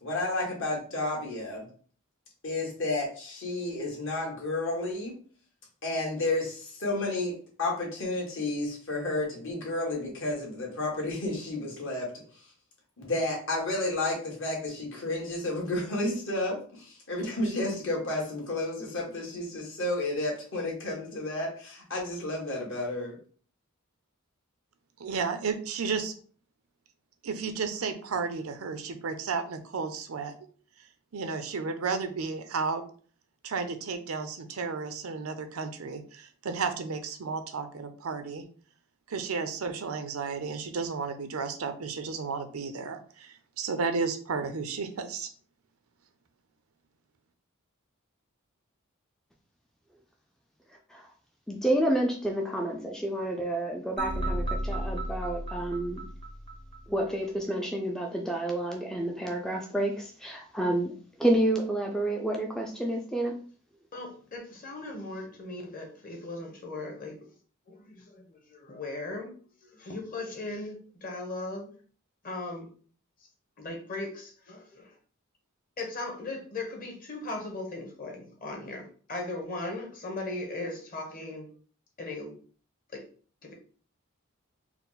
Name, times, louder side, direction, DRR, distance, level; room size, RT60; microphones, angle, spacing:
voice 1, 0.0-1.7 2.4-5.2 5.8-12.1 13.0-23.2, left 2 dB, 65° left, -1 dB, 1.5 m, -31 dB
voice 2, 25.0-26.1 27.2-30.3 31.1-32.8 33.4-38.4 39.1-45.3, right 5 dB, 85° right, 9 dB, 0.6 m, -33 dB
voice 3, 51.5-56.0 56.9-60.9 61.2-63.4, right 1 dB, 5° left, 1 dB, 0.4 m, -29 dB
sound 1, 54.0-57.0, right 1 dB, 25° left, 0.7 m, -33 dB
voice 4, 63.9-67.2 67.7-69.3 69.7-71.7 72.2-72.7 73.6-74.9 75.8-81.5 82.0-82.4 82.9-83.0 83.4-83.5, left 2 dB, 40° left, 1 dB, 1.1 m, -38 dB
4.4 x 2.1 x 3.9 m, 0.44 s
head